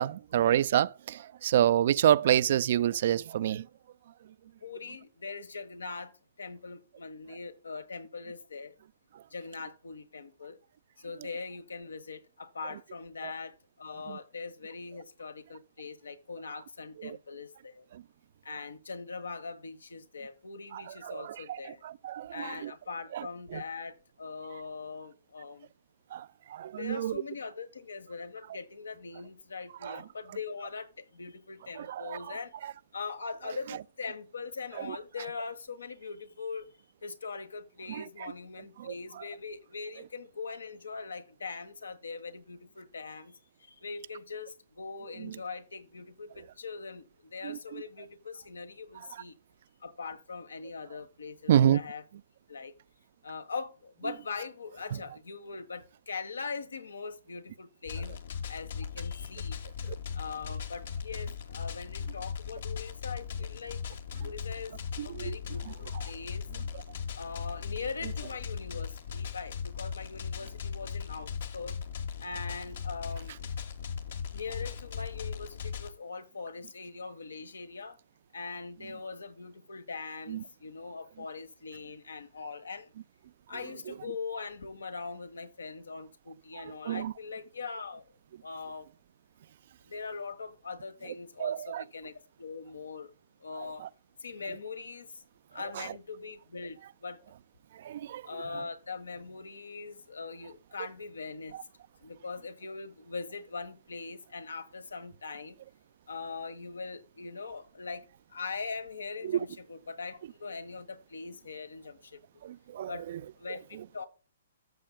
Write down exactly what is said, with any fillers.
the Orissa. So, which are places you will suggest for me? Puri, there is Jagannath Temple Mandir. Uh, temple is there, Jagannath Puri Temple. So there you can visit. Apart from that, uh, there's very historical place like Konark Sun Temple is there, and Chandrabhaga Beach is there. Puri Beach is also there. And apart from that, uh, um, there are so many other things as well. I'm not getting the names right now, but they all are te- beautiful temples. And uh, o- other than temples and all, there are so many beautiful historical place, monument place where we, where you can go and enjoy. Like dams are there, very beautiful dams where you can just go enjoy, take beautiful pictures, and there are so many beautiful scenery you will see apart from any other places that I Mm-hmm. have like. Uh, oh, but why? wo- Acha, you will. But Kerala is the most beautiful place as we can see. Uh, but yes, uh, when we talk about Orissa, I feel like Orissa is a very beautiful place, uh, nearer to my university, right? Because my university was in outskirts, and um, nearer to my university it was all forest area or village area, and there was a beautiful dams, you know, a forest lane and all. And I used to go and roam around with my friends on scooty and all. I feel like, yeah, um, there are a lot of other things also we can explore more. Uh, see, memories are meant to be built, but uh, the memories uh, you can't be vanished, because if you will visit one place and after some time uh, you will, you know, like I am here in Jamshedpur, but I don't know any of the place here in Jamshedpur. But when we talk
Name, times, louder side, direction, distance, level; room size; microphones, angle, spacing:
voice 1, 0.0-3.7 14.1-14.2 17.0-17.2 20.7-21.4 21.8-22.7 23.1-23.2 23.5-23.6 26.1-26.3 26.5-27.1 29.8-30.0 31.8-32.2 37.9-38.0 38.8-38.9 45.2-45.3 47.4-47.8 51.5-51.8 65.0-65.4 80.3-80.4 86.9-87.1 91.4-91.8 97.8-98.2 109.2-109.4 112.4-112.9, right 11 dB, 55° right, 0.4 m, -27 dB
voice 2, 4.6-6.1 6.4-8.7 9.3-10.6 11.0-17.8 18.4-21.8 22.3-25.7 26.8-32.5 32.9-36.7 37.0-49.3 49.8-52.0 52.5-52.7 53.2-58.2 58.4-59.6 60.1-63.8 64.2-64.7 65.0-66.4 67.2-71.8 72.2-73.4 74.3-78.0 78.3-82.9 83.5-88.1 88.4-88.9 89.8-93.1 93.4-93.9 94.2-95.2 95.5-97.2 98.2-101.6 102.0-105.6 106.1-112.2 112.9-113.1 113.3-114.1, left 4 dB, 80° left, 1.2 m, -41 dB
sound 1, 57.9-75.9, left 6 dB, 65° left, 1.4 m, -38 dB
14.0 x 7.1 x 2.2 m
hypercardioid pair, 130°, 0 cm